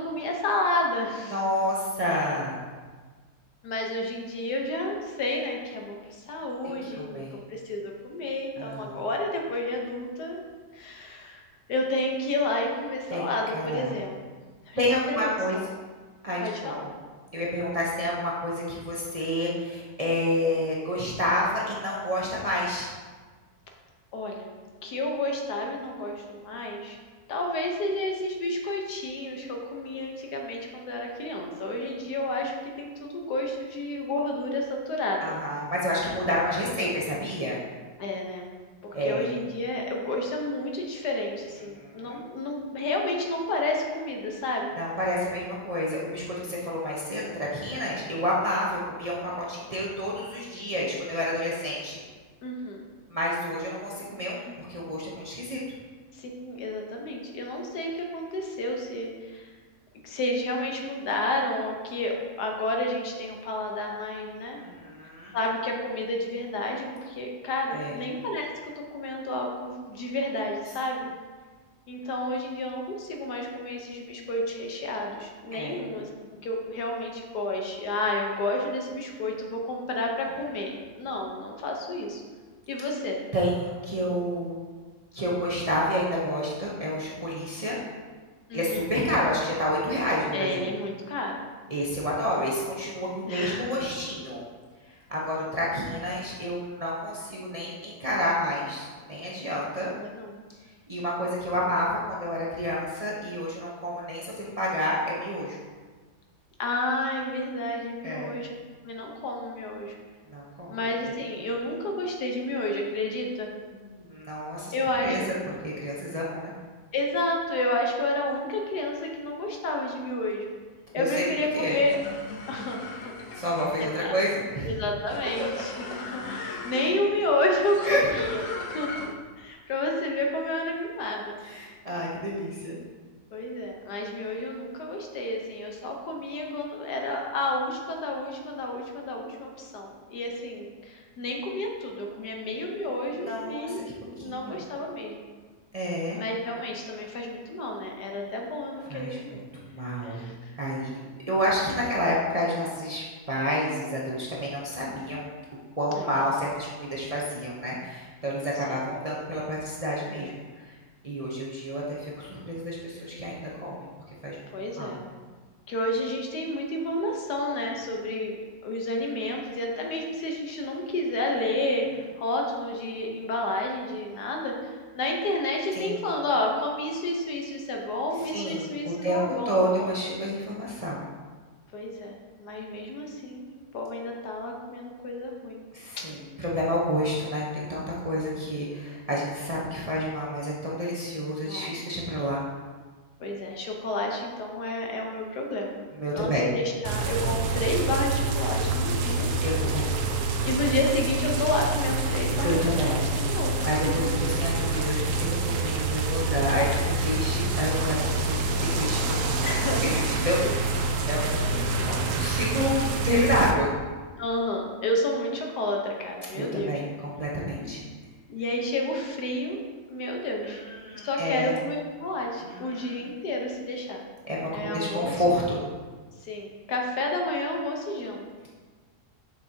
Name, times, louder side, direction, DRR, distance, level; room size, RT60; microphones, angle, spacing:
voice 1, 0.0-1.3 2.0-2.3 3.6-7.2 7.5-10.4 10.7-11.4 11.7-14.2 14.7-15.7 16.4-16.9 24.1-24.5 24.8-27.0 27.3-35.3 38.0-38.5 38.8-44.7 52.4-52.8 56.1-59.5 60.0-64.7 65.3-71.1 71.9-76.1 76.4-82.2 82.7-83.2 88.5-88.9 90.3-91.3 93.3-93.7 99.8-100.4 100.9-101.0 106.6-108.5 108.8-109.9 110.7-113.5 114.7-115.2 116.9-120.5 120.9-121.9 122.5-123.1 123.8-124.2 124.6-128.4 128.7-131.4 133.3-145.2 146.1-149.4 150.0-150.5 155.9-156.1 158.7-158.8 164.5-165.0 165.7-168.4 168.6-179.9 181.7-185.6 186.0-186.1 191.4-191.7 193.2-195.8 196.1-199.3 200.4-204.0 206.3-206.8 209.4-209.8 210.4-210.6 211.5-212.0 214.2-216.8 217.6-217.7 218.3-219.6 219.9-220.6 220.9-224.0 224.5-225.1 226.2-228.2, left 1 dB, 90° left, 1 dB, 1.5 m, -30 dB
voice 2, 1.3-2.6 7.0-7.4 8.6-9.0 13.1-13.3 13.5-13.9 14.8-15.6 16.2-16.7 17.3-22.9 35.2-37.6 38.9-39.3 41.7-42.2 44.8-52.0 53.1-55.6 64.6-65.3 67.7-68.0 75.5-75.8 83.3-84.5 85.1-87.8 88.5-90.7 91.7-94.4 95.1-99.9 100.9-105.6 108.0-108.3 110.3-110.8 113.7-114.7 115.0-116.5 120.9-121.2 121.5-121.7 123.3-124.7 127.8-128.2 131.4-132.8 143.2-143.8 144.2-144.6 145.7-146.2 148.9-150.3 150.6-155.2 155.8-160.8 161.0-163.8 164.2-164.9 167.7-167.9 175.7-176.0 178.2-181.1 185.7-192.4 195.9-196.5 199.4-199.9 202.4-203.0 203.6-209.4 209.9-213.7 216.3-217.8 220.4-221.5 222.4-223.0 224.2-225.6, equal, 30° right, -6 dB, 0.7 m, -29 dB
sound 1, 121.5-129.4, left 4 dB, 65° left, 0.9 m, -39 dB
Short Neighborhood Rain, 196.8-213.5, right 2 dB, 65° right, 0.8 m, -27 dB
7.2 x 6.0 x 2.8 m, 1.4 s
omnidirectional pair, 1.7 m